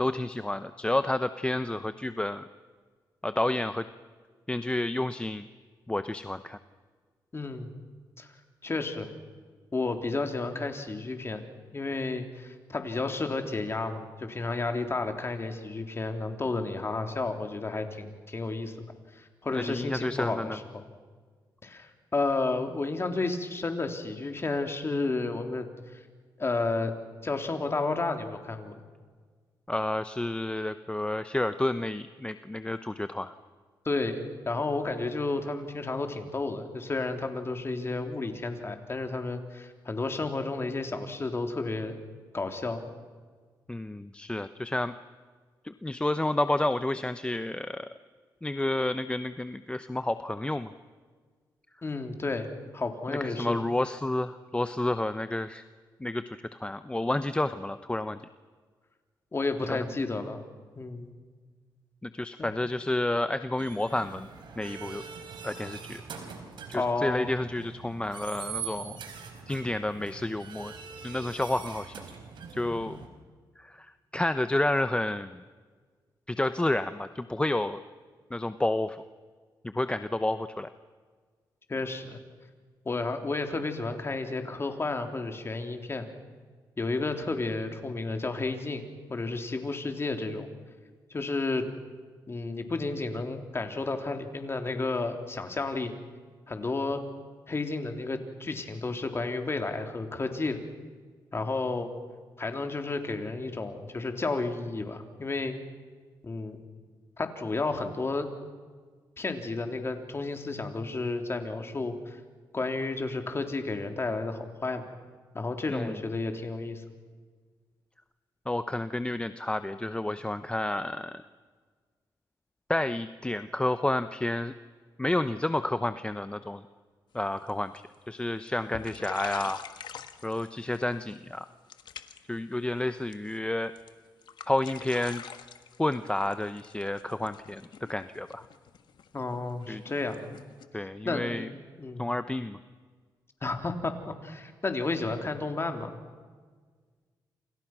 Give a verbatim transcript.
都挺喜欢的，只要他的片子和剧本，呃，导演和编剧用心，我就喜欢看。嗯，确实，我比较喜欢看喜剧片，因为它比较适合解压嘛，就平常压力大了，看一点喜剧片，能逗得你哈哈笑，我觉得还挺挺有意思的。或者是那你印象最心情不深的呢？好的时候，呃，我印象最深的喜剧片是我们呃叫《生活大爆炸》，你有没有看过？呃，是那个谢尔顿那一那那个主角团。对，然后我感觉就他们平常都挺逗的，就虽然他们都是一些物理天才，但是他们很多生活中的一些小事都特别搞笑。嗯，是，就像就你说《生活大爆炸》，我就会想起呃那个那个那个那个什么好朋友嘛，嗯，对，好朋那个什么友也是。罗斯罗斯和那个那个主角团，我忘记叫什么了，突然忘记我也不太叫什么，记得了。嗯，那就是反正就是《爱情公寓》模仿的那一部呃电视剧，就是这类电视哦，剧就充满了那种经典的美式幽默，就那种笑话很好笑，就看着就让人很比较自然嘛，就不会有那种包袱，你不会感觉到包袱出来。确实，我我也特别喜欢看一些科幻或者悬疑片，有一个特别出名的叫《黑镜》或者是《西部世界》这种，就是嗯，你不仅仅能感受到它里面的那个想象力，很多黑镜的那个剧情都是关于未来和科技的，然后还能就是给人一种就是教育意义吧，因为嗯，它主要很多片集的那个中心思想都是在描述关于就是科技给人带来的好坏嘛，然后这种我觉得嗯，也挺有意思。那我可能跟你有点差别，就是我喜欢看带一点科幻片，没有你这么科幻片的那种啊、呃科幻片，就是像钢铁侠呀，然后机械战警呀，就有点类似于超英片混杂的一些科幻片的感觉吧。哦，是这样。对，因那为中嗯，二病嘛。那你会喜欢看动漫吗？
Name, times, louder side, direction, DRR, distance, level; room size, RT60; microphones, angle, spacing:
voice 1, 0.0-2.5 3.2-3.9 4.5-5.5 5.9-6.6 19.5-20.6 29.7-33.3 43.7-44.9 45.6-47.9 48.4-50.7 53.1-55.6 56.0-58.2 59.7-59.8 62.0-64.3 64.6-65.1 65.4-66.0 66.7-68.9 69.5-70.7 71.0-71.9 72.5-73.0 73.6-75.4 76.3-77.8 78.3-79.0 79.6-80.7 115.7-116.0 118.5-121.2 122.7-124.5 125.0-126.6 127.1-129.6 130.2-131.5 132.3-133.7 134.4-135.2 135.8-137.6 137.9-138.5 139.7-139.8 140.7-141.5 142.0-142.6, left 1 dB, 15° left, 11 dB, 0.8 m, -30 dB
voice 2, 7.3-7.7 8.2-8.3 8.6-9.1 9.7-11.5 11.7-18.8 19.2-20.8 21.6-25.7 25.9-26.0 26.4-26.9 27.2-28.8 33.9-42.0 42.3-42.8 51.8-52.5 52.7-53.6 59.3-60.4 60.8-61.1 62.4-62.5 66.7-67.3 81.7-82.2 82.9-86.1 86.8-88.8 89.1-90.5 91.1-91.7 92.3-95.9 96.5-97.0 97.5-100.6 101.3-101.9 102.4-105.5 106.2-106.6 107.2-108.3 109.2-112.2 112.5-114.8 115.3-116.8 139.1-140.3 141.0-142.1 143.4-146.0, left 3 dB, 30° left, 5 dB, 3.5 m, -32 dB
sound 1, 63.6-73.1, right 6 dB, 80° right, 4.5 m, -43 dB
sound 2, 127.2-127.5 127.8-128.2 128.5-128.6 128.7-130.8 131.1-131.4 131.7-132.4 132.7-133.4 133.8-133.9 134.2-140.7, left 8 dB, 75° left, 1.6 m, -44 dB
29.0 x 27.0 x 6.1 m, 1.5 s
cardioid pair, 90°, 8 cm